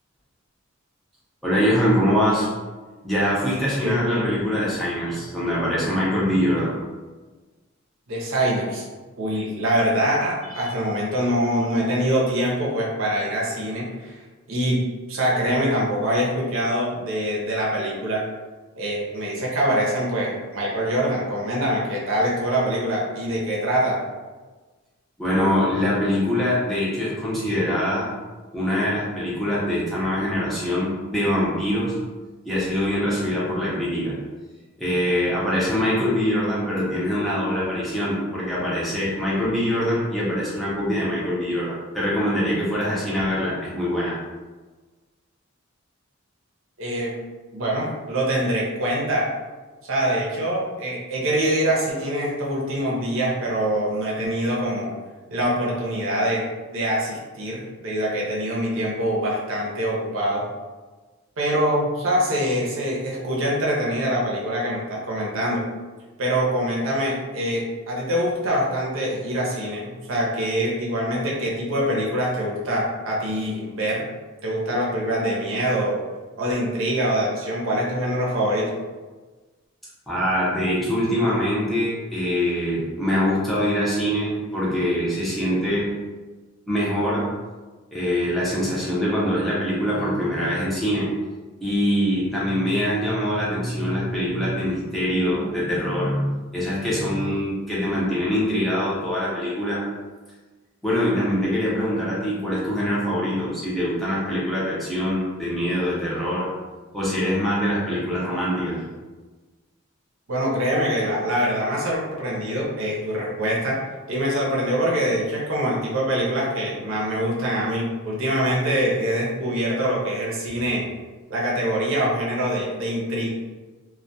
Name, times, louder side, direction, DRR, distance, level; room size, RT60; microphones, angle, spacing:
voice 1, 1.4-2.5 3.0-6.8 10.5-10.7 25.2-28.1 28.5-32.0 32.4-34.2 34.8-44.1 80.1-86.0 86.7-87.3 87.9-91.2 91.6-99.9 100.8-106.5 106.9-108.9, equal, ahead, -9 dB, 0.6 m, -23 dB
voice 2, 3.8-4.3 8.1-8.8 9.2-14.1 14.5-14.8 15.1-18.3 18.8-24.0 46.8-47.2 47.5-49.3 49.9-54.9 55.3-56.5 56.7-60.4 61.4-65.6 66.2-74.0 74.4-76.0 76.4-78.7 110.3-113.8 114.1-120.8 121.3-123.3, equal, 70° right, -4 dB, 0.6 m, -24 dB
2.2 x 2.2 x 2.6 m, 1.3 s
head